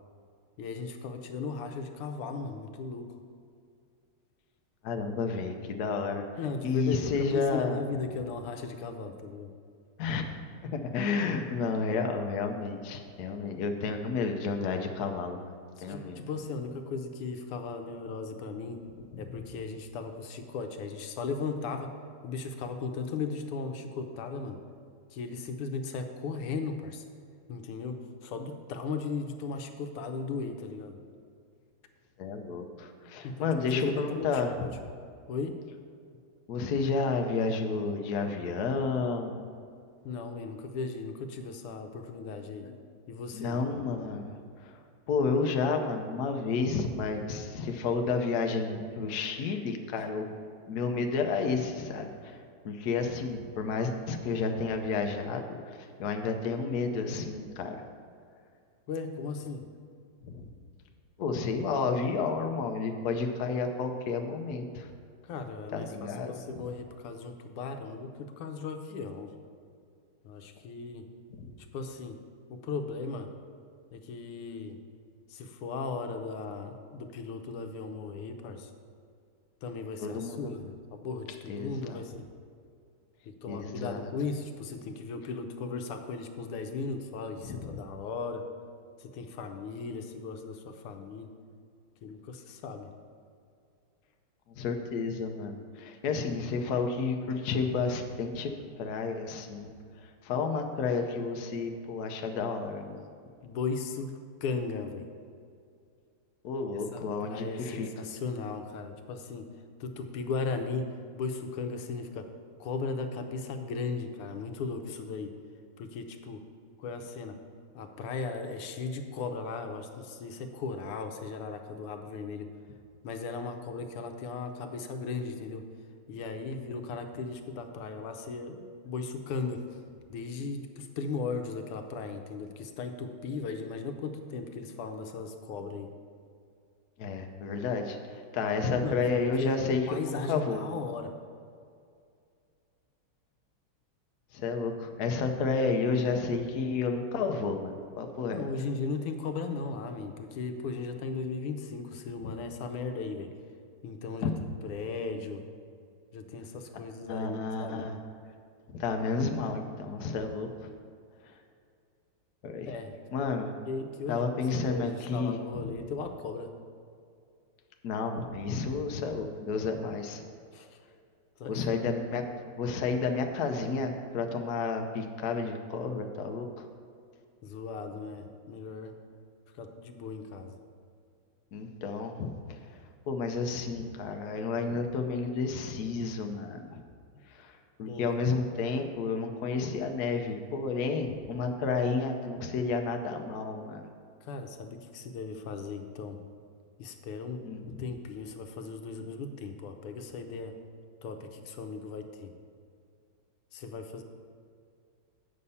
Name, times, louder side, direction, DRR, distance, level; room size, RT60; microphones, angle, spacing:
voice 1, 0.6-3.2 6.4-9.5 15.7-18.8 19.2-21.9 22.2-24.6 25.1-27.1 27.5-31.0 33.2-34.7 35.3-35.6 40.0-42.8 43.1-43.6 58.9-59.7 65.2-69.3 70.2-71.1 71.6-72.2 72.5-73.3 73.9-74.8 75.3-78.7 79.6-82.3 83.2-88.4 89.0-91.3 92.0-92.9 103.4-105.1 106.7-109.5 109.8-110.9 111.1-112.3 112.6-115.3 115.8-116.4 116.8-117.4 117.7-122.5 123.0-125.6 126.1-129.8 130.1-135.9 138.6-141.1 148.2-153.3 153.8-154.3 154.6-155.5 156.1-157.9 162.6-163.0 163.7-164.3 164.6-166.5 170.5-170.8 171.4-171.8 177.4-178.9 179.5-180.6 187.9-188.0 194.2-196.2 196.8-197.4 197.8-200.5 201.0-202.3 203.5-204.0, left 4 dB, 85° left, 6 dB, 1.7 m, -37 dB
voice 2, 4.8-6.3 6.6-7.8 10.0-10.2 10.7-15.6 15.8-16.2 19.1-19.2 32.2-34.5 36.5-39.5 43.3-44.8 45.1-50.3 50.7-52.4 52.6-57.8 60.2-60.4 61.2-64.9 65.7-66.3 71.4-71.5 80.0-80.5 81.5-82.0 83.5-84.0 87.4-87.8 94.6-98.5 98.8-99.7 100.0-103.1 106.4-107.9 137.0-138.0 138.3-140.6 144.3-148.5 154.2-154.3 157.1-158.0 158.7-160.7 161.2-161.3 162.4-162.7 163.1-163.5 164.1-165.4 167.8-170.2 171.5-172.2 172.5-176.7 181.5-182.6 183.1-186.8 187.3-193.9 197.4-197.6, left 4 dB, 65° left, 4 dB, 1.0 m, -31 dB
8.3 x 6.5 x 5.5 m, 2.3 s
omnidirectional pair, 2.4 m